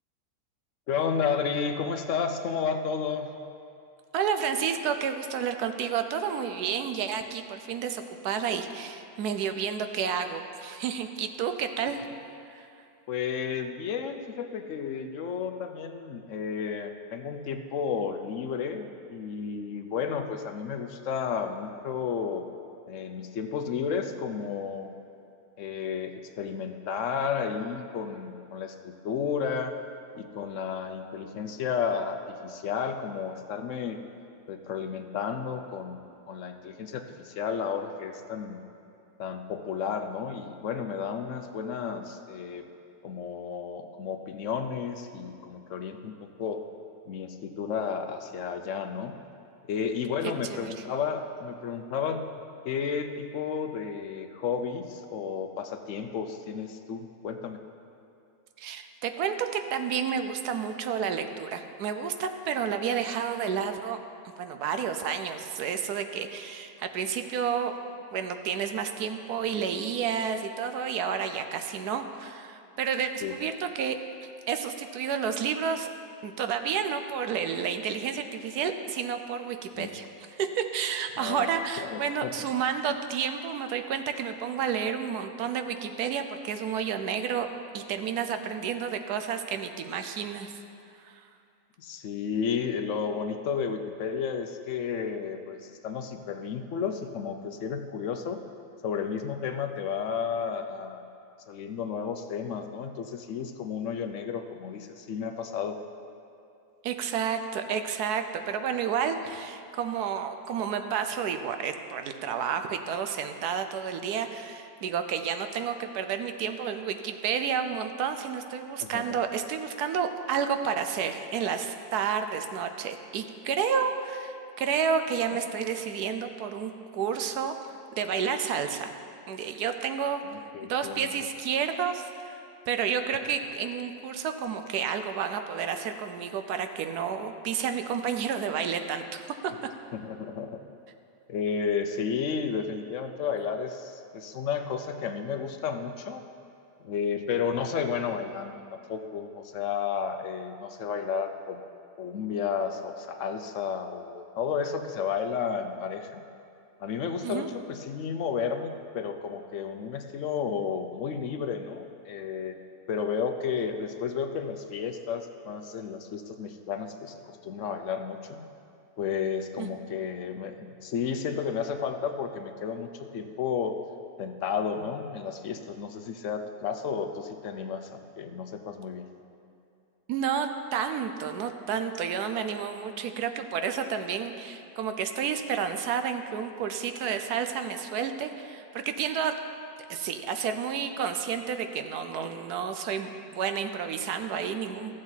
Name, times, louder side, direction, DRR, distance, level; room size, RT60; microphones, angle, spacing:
voice 1, 0.9-3.3 13.1-22.5 22.9-25.1 25.6-29.8 30.1-34.0 34.5-36.0 36.3-38.6 39.2-42.7 43.0-46.6 47.1-49.1 49.6-57.6 73.2-73.4 79.8-79.9 81.2-82.3 91.8-98.4 98.8-101.1 101.5-105.8 118.8-119.2 125.3-125.4 130.2-131.1 139.9-140.6 141.3-146.2 146.8-151.6 152.0-156.2 156.8-162.6 162.9-168.5 169.0-173.8 174.2-179.0, left 6 dB, 65° left, 7 dB, 0.9 m, -32 dB
voice 2, 4.1-12.0 12.5-12.7 50.5-50.7 58.6-64.0 64.4-67.7 68.1-74.0 74.5-75.9 76.2-80.1 80.4-87.5 87.7-90.5 91.2-91.3 106.8-128.9 129.3-130.2 130.6-132.4 132.7-139.3 157.2-157.5 169.6-169.7 180.1-189.3 189.9-194.9, right 7 dB, 80° right, 7 dB, 1.2 m, -30 dB
14.5 x 7.6 x 4.1 m, 2.6 s
omnidirectional pair, 1.6 m